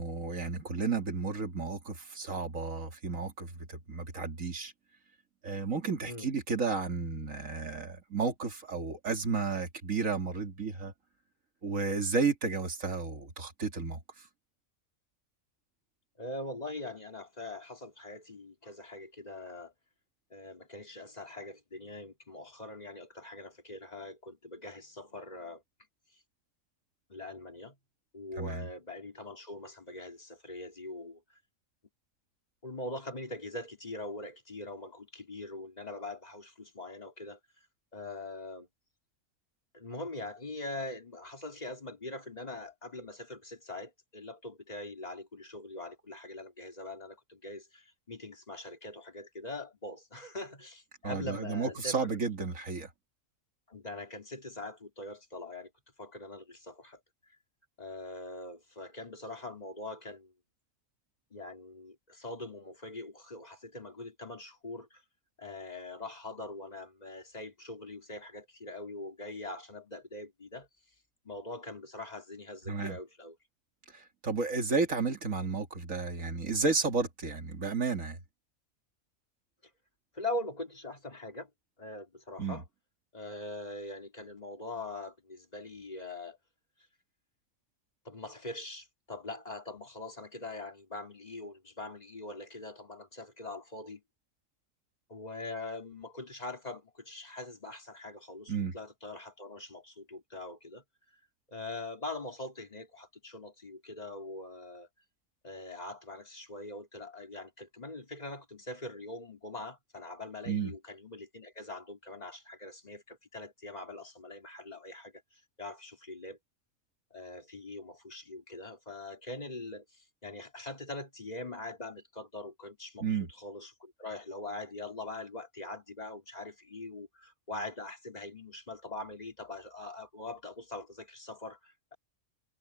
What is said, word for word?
ويعني كلنا بنمُر بمواقف صعبة، في مواقف بت ما بتعدّيش. آآ ممكن إمم. تحكي لي كده عن آآ موقف أو أزمة كبيرة مرّيت بيها، وإزاي تجاوزتها وتخطّيت الموقف؟ آآ والله يعني أنا ف حصل في حياتي كذا حاجة كده. آآ ما كانتش أسهل حاجة في الدنيا. يمكن مؤخرًا يعني أكتر حاجة أنا فاكرها كنت باجهّز سفر آه، لألمانيا، تمام. وبقى لي ثمانية شهور مثلًا باجهّز السفرية دي، و والموضوع خَد مني تجهيزات كتيرة وورق كتيرة ومجهود كبير، وإن أنا بابقى قاعد باحوّش فلوس معيّنة وكده. آآ المهم يعني آه، حصلت لي أزمة كبيرة في إن أنا قبل ما أسافر بست ساعات اللابتوب بتاعي اللي عليه كل شغلي وعليه كل حاجة اللي أنا مجهّزها بقى، إن أنا كنت مجهّز meetings مع شركات وحاجات كده، باظ. آه، قبل ده ده أمّا موقف صعب أسافر جدًا الحقيقة. ده أنا كان ست ساعات وطيارتي طالعة، يعني كنت بافكر إن أنا ألغي السفر حتى. آآ فكان بصراحة الموضوع كان يعني صادم ومفاجئ، وخ وحسيت إن مجهود الثمان شهور آآ راح هدر، وأنا م سايب شغلي وسايب حاجات كتيرة أوي وجاي عشان أبدأ بداية جديدة. الموضوع كان بصراحة هزّني هزّة كبيرة تمام. أوي في الأول. طب إزاي اتعاملتِ مع الموقف ده، يعني إزاي صبرتِ يعني بأمانة يعني؟ في الأول ما كنتش أحسن حاجة آآ إمم. بصراحة. آآ يعني كان الموضوع بالنسبة لي آه، طب ما اسافرش، طب لأ، طب ما خلاص أنا كده يعني باعمل إيه والّا مش باعمل إيه والّا كده، طب ما أنا مسافر كده على الفاضي. وما كنتش عارفة ما كنتش حاسس بأحسن حاجة خالص، إمم. وطلعت الطيارة حتى وأنا مش مبسوط وبتاع وكده. آآ بعد ما وصلت هناك وحطيت شنطي وكده، و آآ قعدت مع نفسي شوية وقُلت لأ، يعني كان كمان الفكرة إن أنا كنت مسافر يوم جمعة، فأنا عقبال ما ألاقي، إمم. وكان يوم الإتنين إجازة عندهم كمان عشان حاجة رسمية، فكان في ثلاث أيام عقبال أصلًا ما ألاقي محل أو أي حاجة يعرف يشوف لي اللاب آآ فيه إيه وما فيهوش إيه وكده. فكان ال يعني أخدت ثلاث أيام قاعد بقى متكدّر وما كنتش إمم. مبسوط خالص، وكنت رايح اللي هو قاعد يالّا بقى الوقت يعدّي بقى ومش عارف إيه، و وقاعد بقى أحسبها يمين وشمال، طب أعمل إيه، طب أش أ أ وأبدأ أبُص على تذاكر السفر.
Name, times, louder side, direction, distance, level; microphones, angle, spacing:
voice 1, 0.0-4.7 5.4-10.9 11.6-14.0 28.4-28.7 51.0-52.9 72.7-73.0 73.9-78.2 82.4-82.6 98.5-98.7 110.5-110.7 123.0-123.3, right 4 dB, 75° right, 2.6 m, -32 dB
voice 2, 16.2-19.7 20.3-25.6 27.1-27.8 28.1-31.2 32.6-37.4 37.9-38.7 39.7-52.2 53.7-55.7 56.0-57.0 57.8-60.3 61.3-65.0 65.4-70.7 71.2-73.3 80.1-81.5 81.8-82.6 83.1-86.4 88.0-94.0 95.1-100.8 101.5-104.9 105.4-115.1 115.6-116.4 117.1-132.0, left 2 dB, 30° left, 3.0 m, -43 dB
omnidirectional pair, 1.4 m